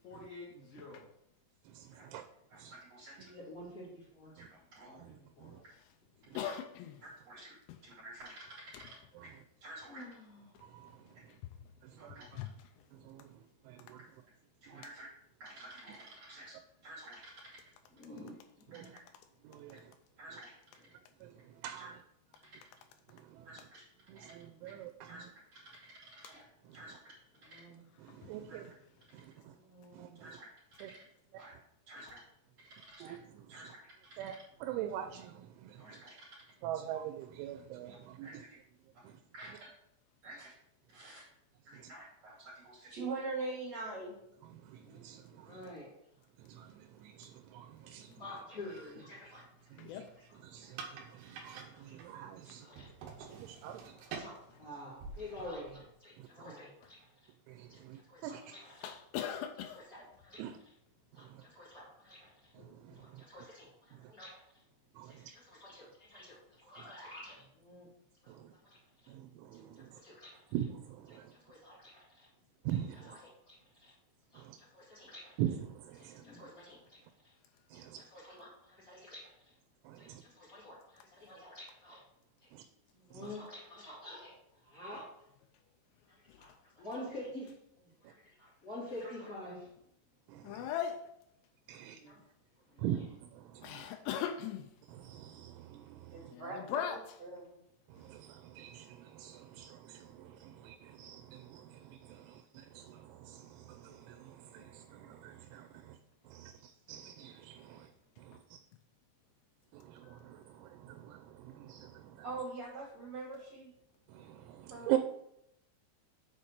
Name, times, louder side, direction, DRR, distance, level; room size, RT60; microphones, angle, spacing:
voice 1, 0.0-1.0 3.9-4.0 4.8-5.6 29.4-29.5 50.5-50.6 51.2-51.3 52.7-52.9 53.7-53.8, left 3 dB, 50° left, -6 dB, 2.4 m, -52 dB
voice 2, 1.7-2.2 2.6-2.7 4.4-4.5 5.0-5.1 5.4-5.6 10.6-10.9 11.8-12.2 12.9-13.3 13.7-14.0 14.7-14.8 18.7-18.8 19.4-19.9 20.3-20.4 21.2-21.3 21.6-21.9 23.1-23.5 24.1-25.2 26.7-26.8 28.0-28.7 29.1-29.5 29.9-30.3 30.8-30.9 33.0-33.6 34.2-34.4 34.6-35.9 36.6-38.4 39.0-39.2 41.7-41.9 44.5-45.7 46.4-48.1 49.7-50.0 50.3-52.7 53.2-54.0 56.2-56.3 57.5-58.4 60.4-60.5 61.1-61.4 62.8-63.2 64.0-64.1 65.0-65.4 68.3-68.5 69.1-70.0 70.5-71.3 72.7-73.2 74.4-74.6 75.4-76.2 77.7-78.0 79.9-80.2 82.5-82.7 83.1-83.3 88.0-88.1 90.3-90.7 91.7-92.0 92.8-93.9 94.9-96.3 97.9-106.0 106.3-107.9 108.3-108.4 109.7-112.2 114.1-115.0, right 12 dB, 90° right, 8 dB, 3.0 m, -43 dB
voice 3, 2.5-3.3 4.3-5.0 6.3-6.5 7.0-7.6 7.8-9.3 9.6-10.0 12.0-12.3 14.6-15.1 15.4-16.6 16.8-17.6 18.7-18.8 20.2-20.5 21.8-21.9 22.4-22.6 23.4-23.8 24.1-24.3 25.0-25.2 25.5-26.5 26.7-27.0 27.4-27.6 30.2-31.0 31.4-31.5 31.9-32.2 32.6-33.2 33.5-34.4 35.8-36.3 38.2-38.6 38.9-39.7 40.2-40.5 40.9-41.2 41.6-44.2 96.1-96.8 97.2-97.6 112.2-113.7 114.7-114.9, right 3 dB, 45° right, -7 dB, 3.0 m, -46 dB
voice 4, 3.2-4.3 9.9-10.4 17.9-18.9 27.5-27.8 29.5-30.2 44.8-45.0 45.3-45.9 48.1-49.4 49.8-50.0 50.3-50.4 50.9-51.0 51.7-51.9 52.4-52.9 53.9-57.0 57.7-59.0 59.7-60.5 61.1-62.3 62.9-63.7 64.1-64.4 65.0-67.9 68.2-68.4 68.6-68.8 69.5-70.4 71.1-72.3 72.7-73.5 73.8-73.9 74.3-75.4 76.0-77.0 77.7-79.3 79.9-82.0 82.4-82.5 82.9-84.3 84.6-85.1 86.4-89.7 91.8-92.2 92.7-93.0, left 1 dB, 25° left, -11 dB, 1.9 m, -49 dB
voice 5, 6.4-6.9 12.4-12.5 49.8-50.1 58.8-59.8 62.6-62.7 90.4-91.0 93.6-94.7 96.3-97.0, left 9 dB, 85° left, 7 dB, 2.4 m, -38 dB
sound 1, 48.5-55.9, right 5 dB, 70° right, 2.7 m, -50 dB
7.4 x 4.2 x 6.6 m, 0.78 s
omnidirectional pair, 5.3 m